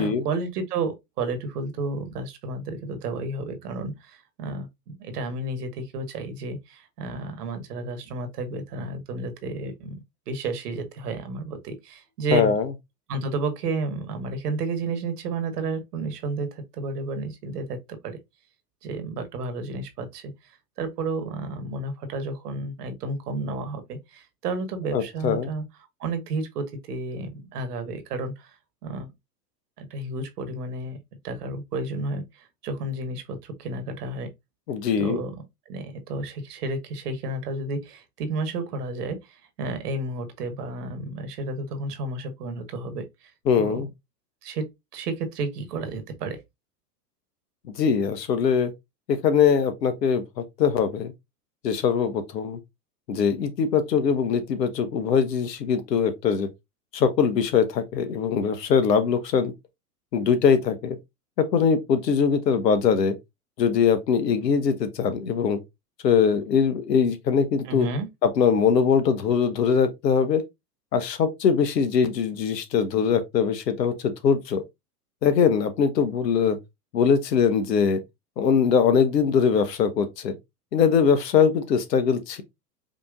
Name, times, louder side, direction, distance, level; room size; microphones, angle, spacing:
voice 1, 0.0-9.9 10.3-12.5 13.1-18.2 18.8-25.6 26.0-29.1 29.8-31.0 31.2-34.3 35.0-43.3 43.6-43.9 44.4-46.4 67.6-68.1, right 3 dB, 70° right, 1.4 m, -32 dB
voice 2, 12.3-12.7 24.9-25.5 34.7-35.2 43.5-43.9 47.7-48.7 49.1-51.1 51.6-52.6 53.1-56.5 56.9-59.5 60.1-61.0 61.4-63.1 63.6-65.6 66.0-67.9 68.2-70.4 70.9-74.6 75.2-76.6 76.9-78.0 78.4-80.4 80.7-82.4, left 6 dB, 80° left, 1.0 m, -22 dB
5.1 x 3.0 x 2.3 m
hypercardioid pair, 100°, 49 cm